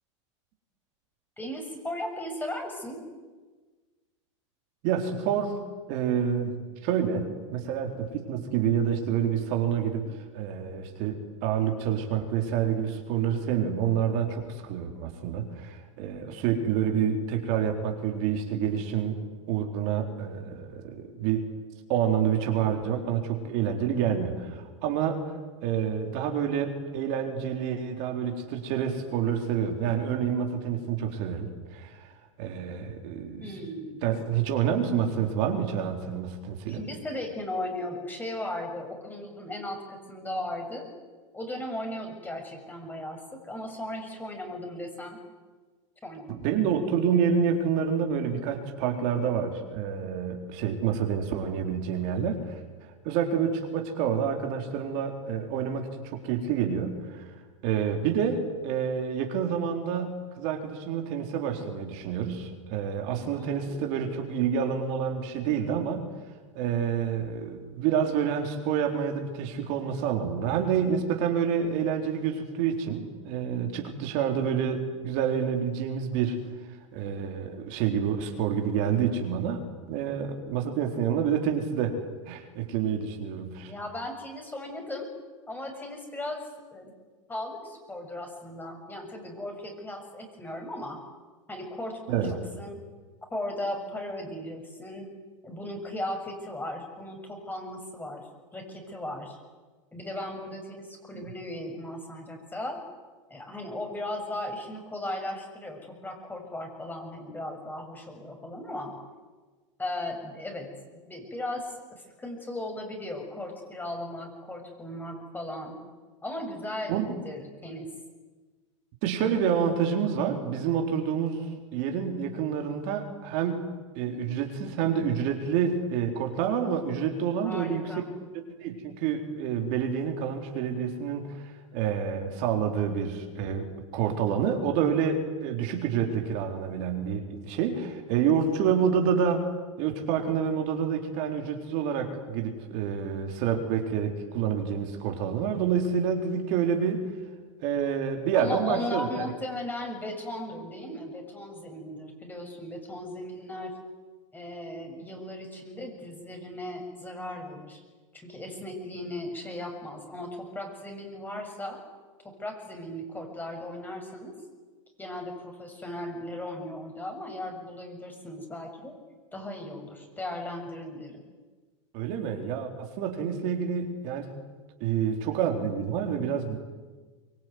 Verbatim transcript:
Deniz spor yapmayı sever misin? Ya spor e, şöyle mesela işte fitness gibi ya da işte böyle bir salona gidip e, işte ağırlık çalışmak vesaire gibi sporları sevmiyorum. Onlardan çok sıkılıyorum aslında. E, sürekli böyle bir tekrar yapmak ve bir işte gelişim uğruna e, bir o anlamda bir çaba harcamak bana çok eğlenceli gelmiyor. Ama e, daha böyle eğlenceli, daha böyle çıtır çerez sporları seviyorum. Yani örneğin masa tenisini çok severim. Ee, Hmm. Sen hiç oynar mısın masa tenisi? Var mı hiç aran senin masa tenisiyle? Lisedeyken oynuyorduk. Şey vardı, okulumuzun en alt katında vardı. O dönem oynuyorduk gerçekten bayağı sık. Ama sonra hiç oynamadım desem. Hiç oynamadım. Benim de oturduğum yerin yakınlarında böyle birkaç parklarda var ee, şey masa tenisi oynayabileceğim yerler. Özellikle böyle çıkıp açık havada arkadaşlarımla e, oynamak için çok keyifli geliyor. Ee, bir de e, yakın zamanda kız arkadaşımla tenise başlamayı düşünüyoruz. Ee, aslında tenis de böyle çok ilgi alanım olan bir şey değildi ama e, biraz böyle hem spor yapmaya da bir teşvik olması anlamında. Hem de nispeten böyle eğlenceli gözüktüğü için e, çıkıp dışarıda böyle güzel eğlenebileceğimiz bir e, şey gibi, spor gibi geldiği için bana e, masa tenisinin yanına bir de tenisi de eklemeyi düşünüyorum. Ya ben tenis oynadım. Ama tenis biraz e, pahalı bir spordur aslında. Yani tabii golfle kıyas etmiyorum ama hani kort Evet. bulacaksın. Korda para ödeyeceksin. Bunun kıyafeti var. Bunun top alması var. Raketi var. Bir de ben burada tenis kulübüne üyeydim Alsancak'ta. E, hani o biraz daha işini kolaylaştırıyor. Toprak kort var falan hani biraz daha hoş oluyor falan ama e, evet bi- biraz sıkıntılı olabiliyor kort kiralamak, kort bulmak falan. Ama Bu güzeldir tenis. İşte şöyle bir avantajımız var. Bizim oturduğumuz yerin yakınlarında hem e, ücretsiz hem de ücretli e, kortlar var ama ücretli olan da öyle yüksek Harika. bir ücretli değil. Çünkü e, belediyenin, Kalamış Belediyesi'nin e, sağladığı bir e, kort alanı. O da öyle e, düşük ücretle kiralanabilen bir şey. E, Yoğurtçu ve Moda'da da Yoğurtçu Parkı'nda ve Moda'da da iki tane ücretsiz olarak gidip e, sıra bekleyerek kullanabileceğimiz kort alanı var. Dolayısıyla dedik ki öyle bir ee, bir Ama yerden başlayalım onlar yani. muhtemelen betondur değil mi? Beton zemindir. Biliyorsun beton zeminler e, yıllar içinde dizlerine zarar verir. Çünkü esnekliğini şey yapmaz. Ama toprak zemin varsa toprak zeminli kortlarda oynarsanız ki genelde profesyoneller oynuyor orada ama yer bulabilirsiniz belki de daha iyi olur. Değerlendirin derim. Öyle mi? Ya aslında tenisle ilgili yani e, çok az bilgim var ve biraz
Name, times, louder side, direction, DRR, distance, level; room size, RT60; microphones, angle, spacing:
voice 1, 1.4-3.1 33.4-34.0 36.7-40.9 41.3-45.2 46.0-46.4 63.4-64.0 83.7-85.1 85.5-86.9 87.3-91.0 91.5-92.8 93.3-95.1 95.4-99.4 99.9-102.8 103.3-109.0 109.8-115.8 116.2-117.0 117.2-117.9 124.0-124.2 127.4-128.1 148.3-153.7 154.3-157.8 158.1-161.8 162.2-164.4 165.0-169.0 169.3-171.2, left 1 dB, 10° left, 3 dB, 7.0 m, -37 dB
voice 2, 4.8-5.6 5.9-6.5 6.8-10.1 10.3-19.2 19.5-21.4 21.9-25.2 25.6-32.1 32.4-33.5 34.0-36.8 46.3-52.6 53.0-57.3 57.6-66.1 66.5-76.4 76.9-82.0 82.3-83.7 92.1-92.4 101.2-101.3 116.9-117.2 119.0-121.5 121.7-127.9 128.6-139.5 139.8-147.1 147.6-149.3 171.9-174.3 174.8-176.6, right 7 dB, 55° right, 3 dB, 4.1 m, -28 dB
24.0 x 23.0 x 9.5 m, 1.3 s
hypercardioid pair, 105°, 16 cm